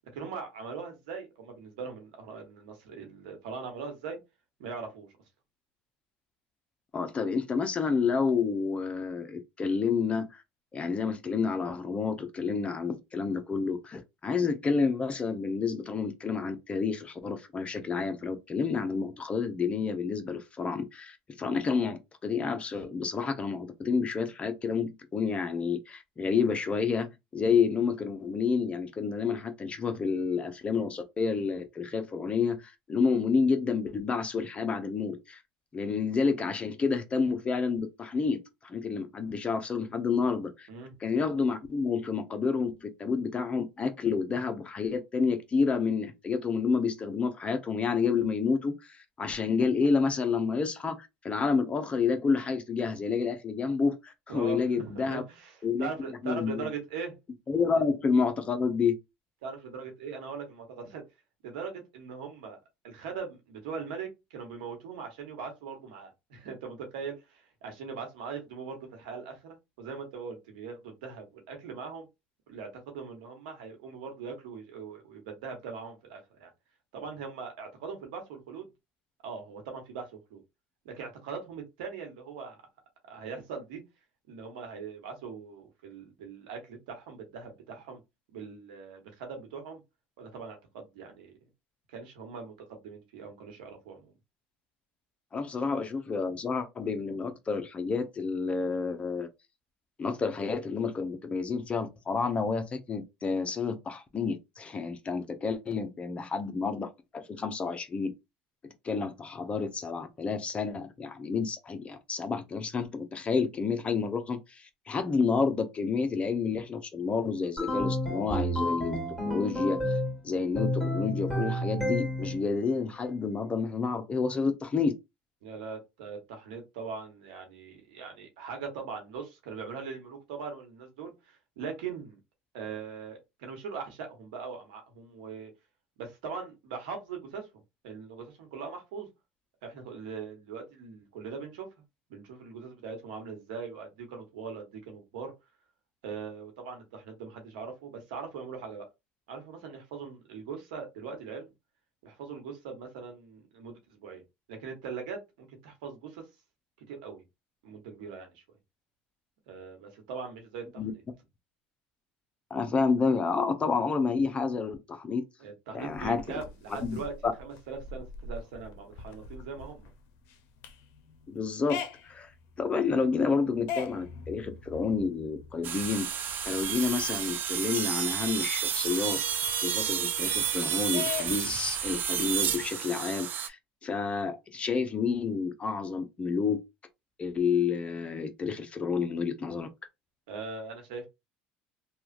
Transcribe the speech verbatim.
لكن هم عملوها ازاي، هم بالنسبه لهم ان النصر الفراعنه عملوها ازاي ما يعرفوش اصلا. اه طب انت مثلا لو آه، اتكلمنا، يعني زي ما اتكلمنا على اهرامات واتكلمنا عن الكلام ده كله، عايز نتكلم مثلا بالنسبه، طالما بنتكلم عن تاريخ الحضاره الفرعونيه بشكل عام، فلو اتكلمنا عن المعتقدات الدينيه بالنسبه للفراعنه. الفراعنه كانوا معتقدين، يعني بص- بصراحه كانوا معتقدين بشويه حاجات كده ممكن تكون يعني غريبه شويه، زي ان هم كانوا مؤمنين، يعني كنا دايما حتى نشوفها في الافلام الوثائقيه التاريخيه الفرعونيه، ان هم مؤمنين جدا بالبعث والحياه بعد الموت. لذلك عشان كده اهتموا فعلا بالتحنيط، التحنيط اللي محدش يعرف سره لحد النهارده. مم. كانوا ياخدوا معاهم في مقابرهم في التابوت بتاعهم اكل وذهب وحاجات تانية كتيره من احتياجاتهم اللي هم بيستخدموها في حياتهم يعني قبل ما يموتوا، عشان قال ايه، مثلا لما يصحى في العالم الاخر يلاقي كل حاجه جاهزه، يلاقي الاكل جنبه اه. ويلاقي الذهب ويلاقي تعرف كل حاجه تعرف معاه. لدرجه ايه؟ ايه رايك في المعتقدات دي؟ تعرف لدرجه ايه؟ انا هقول لك المعتقدات. لدرجه ان هم الخدم بتوع الملك كانوا بيموتوهم عشان يبعثوا برضه معاه. انت متخيل؟ عشان يبعثوا معاه يخدموه برضه في الحياه الاخره، وزي ما انت قلت بياخدوا الذهب والاكل معاهم، لاعتقادهم ان هم هيقوموا برضه ياكلوا ويش- ويبقى الذهب ده معاهم في الاخره يعني. طبعا هم اعتقادهم في البعث والخلود، اه هو طبعا في بعث وخلود، لكن اعتقاداتهم التانية اللي هو هيحصل دي، ان هم هيبعثوا في ال... بالاكل بتاعهم، بالذهب بتاعهم، بال... بالخدم بتوعهم، وده طبعا اعتقاد يعني ما كانش هم متقدمين فيه او ما كانوش يعرفوه عموما. انا بصراحه بشوف يا صاحبي من من اكتر الحاجات اللي من اكتر الحاجات اللي هم كانوا متميزين فيها الفراعنه، وهي فكره آه، سر التحنيط. يعني انت متكلم في ان لحد النهارده احنا في ألفين وخمسة وعشرين بتتكلم في حضاره سبعة آلاف سنه، يعني من س- يعني سبعة آلاف سنه، انت متخيل كميه حجم الرقم لحد النهارده بكميه العلم اللي احنا وصلنا له، زي الذكاء الاصطناعي، زي التكنولوجيا، زي النانو تكنولوجيا، وكل الحاجات دي مش قادرين لحد النهارده ان احنا نعرف ايه هو سر التحنيط. لا لا، الت- التحنيط طبعا يعني يعني حاجه طبعا نص كانوا بيعملوها للملوك طبعا وللناس دول، لكن آه كانوا بيشيلوا احشائهم بقى وامعائهم و... بس طبعا بحفظ جثثهم، لان جثثهم كلها محفوظه. احنا كل- دلوقتي ال- كل ده بنشوفها، بنشوف الجثث بتاعتهم عامله ازاي، وقد ايه كانوا طوال، قد ايه كانوا كبار. آه وطبعا التحنيط ده محدش عرفه، بس عرفوا يعملوا حاجه بقى. عرفوا مثلا يحفظوا الجثه، دلوقتي العلم يحفظوا الجثه مثلا لمده اسبوعين، لكن الثلاجات ممكن تحفظ جثث كتير قوي مده كبيره يعني شويه. آه بس طبعا مش زي التحنيط. انا فاهم ده، اه طبعا عمر ما هي حاجه زي التحنيط. التحنيط يعني دي حاجه كام لحد دلوقتي؟ خمس آلاف سنه، ست آلاف سنه مع متحنطين زي ما هم. بالظبط. طب احنا لو جينا برضو بنتكلم عن التاريخ الفرعوني القديم، فلو جينا مثلا اتكلمنا عن اهم الشخصيات في فتره التاريخ الفرعوني الحديث القديم قصدي بشكل عام، فشايف مين اعظم ملوك ال- التاريخ الفرعوني من وجهه نظرك؟ آه انا شايف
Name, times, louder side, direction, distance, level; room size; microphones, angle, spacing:
voice 1, 0.1-4.2 4.6-5.1 40.7-40.9 54.3-55.5 55.8-57.1 59.4-61.0 61.4-62.6 62.8-72.1 72.5-76.5 76.9-78.7 79.2-80.4 80.8-82.6 83.1-83.8 84.3-88.0 88.3-89.8 90.2-91.3 91.9-94.0 125.4-132.2 132.5-135.5 136.0-137.5 137.8-139.1 139.6-141.7 142.1-145.3 146.0-148.9 149.3-151.5 152.0-154.2 154.5-156.2 156.9-157.2 157.6-158.3 159.5-161.0 165.4-167.1 167.4-169.9 190.3-191.1, right 5 dB, 90° right, 1.2 m, -41 dB
voice 2, 6.9-10.4 10.7-35.4 35.7-40.7 41.0-55.2 55.6-55.9 56.2-56.7 57.5-59.0 95.3-99.3 100.0-108.1 108.6-119.0 119.2-120.0 120.2-124.9 160.8-160.9 162.5-165.2 165.7-166.2 166.8-167.0 171.3-172.3 172.6-176.1 176.4-179.2 179.6-186.6 187.2-189.7, left 5 dB, 25° left, 0.6 m, -29 dB
sound 1, 117.6-120.2 120.5-122.4, equal, 5° left, 1.6 m, -30 dB
sound 2, 165.8-177.3 177.7-177.8 178.0-180.5 180.9-182.4, left 6 dB, 65° left, 0.6 m, -42 dB
sound 3, 175.6-183.5, right 9 dB, 45° right, 0.4 m, -31 dB
2.9 x 2.4 x 2.5 m
supercardioid pair, 105°, 5 cm